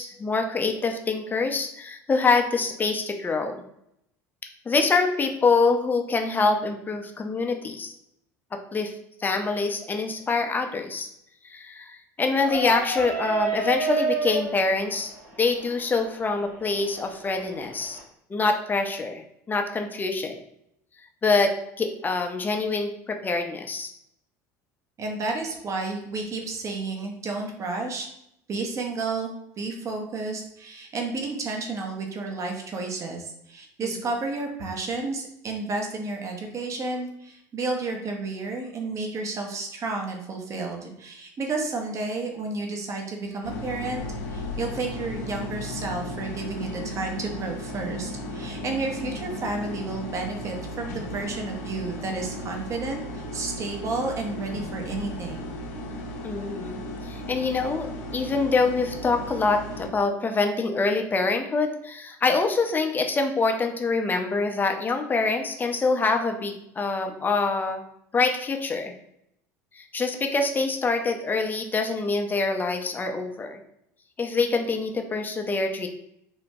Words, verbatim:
more creative thinkers who had the space to grow. These are people who can help improve communities, uplift families, and inspire others. And when they actually um, eventually became parents, they do so from a place of readiness, not pressure, not confusion, but ge- um, genuine preparedness. And that is why we keep saying don't rush, be single, be focused, and be intentional with your life choices. Discover your passions, invest in your education, build your career, and make yourself strong and fulfilled. Because someday, when you decide to become a parent, you'll thank your younger self for giving you the time to grow first. And your future family will benefit from the version of you that is confident, stable, and ready for anything. Mm. And you know, even though we've talked a lot about preventing early parenthood, I also think it's important to remember that young parents can still have a big, uh, uh, bright future. Just because they started early doesn't mean their lives are over. If they continue to pursue their dreams,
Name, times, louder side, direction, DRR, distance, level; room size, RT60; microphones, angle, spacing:
voice 1, 0.0-3.6 4.7-7.9 8.5-8.9 9.2-11.1 11.4-15.1 15.4-18.0 18.3-20.4 21.2-23.9 33.8-33.9 56.2-67.8 68.1-68.9 69.7-73.6 74.2-75.9, left 3 dB, 20° left, 5 dB, 0.5 m, -25 dB
sound 1, 12.4-18.0, right 3 dB, 60° right, 1.3 m, -31 dB
voice 2, 25.0-28.1 28.5-44.0 44.3-55.5, right 3 dB, 35° right, 2 dB, 0.7 m, -31 dB
sound 2, 43.4-59.9, left 1 dB, 75° left, 0.5 m, -35 dB
2.9 x 2.1 x 2.7 m, 0.76 s
hypercardioid pair, 85°, 8 cm